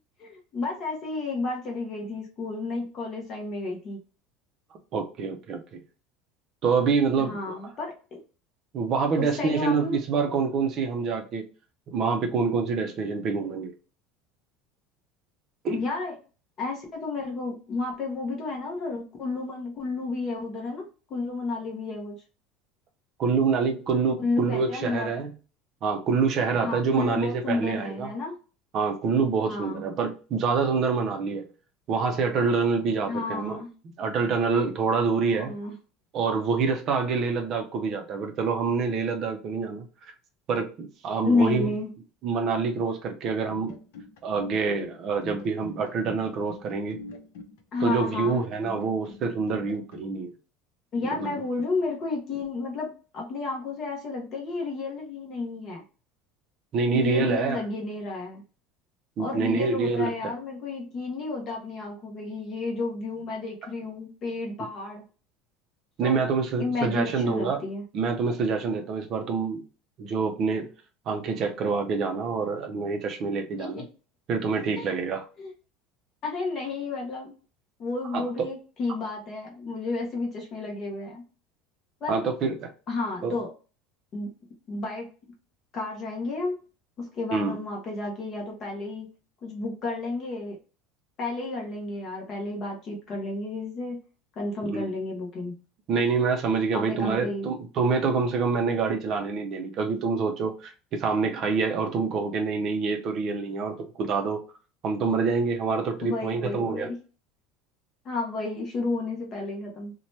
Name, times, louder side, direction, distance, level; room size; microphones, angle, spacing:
voice 1, 0.2-4.0 7.2-8.2 9.2-10.0 15.7-16.2 16.6-22.2 24.2-25.1 26.6-28.4 29.5-29.9 33.1-33.7 35.4-35.8 41.2-41.9 47.7-48.4 50.9-55.8 56.9-58.4 59.2-65.0 66.0-66.2 66.6-67.8 73.6-73.8 74.8-74.9 75.4-75.5 76.2-77.3 77.8-81.2 82.0-82.3 82.9-83.5 84.1-84.3 84.7-85.1 85.7-86.6 87.0-89.1 89.4-90.6 91.2-94.0 94.4-95.6 96.7-97.5 106.0-107.0 108.0-109.9, left 3 dB, 30° left, 0.7 m, -31 dB
voice 2, 4.9-5.8 6.6-7.6 8.7-11.5 11.9-13.7 15.6-15.8 23.2-25.3 25.8-28.1 28.7-31.5 31.9-33.6 34.0-35.5 36.1-39.8 40.5-41.7 42.2-43.7 44.2-47.0 47.8-50.3 51.2-51.3 56.7-57.6 59.2-60.3 66.0-67.6 67.9-69.6 70.0-70.7 71.1-73.8 74.3-75.2 78.1-78.5 82.1-82.7 83.2-83.4 87.3-87.6 94.7-94.9 95.9-104.4 104.8-106.9, right 5 dB, 35° right, 0.5 m, -26 dB
sound 1, 43.3-50.1, left 4 dB, 80° left, 0.6 m, -44 dB
2.7 x 2.2 x 3.0 m
cardioid pair, 175°, 0 cm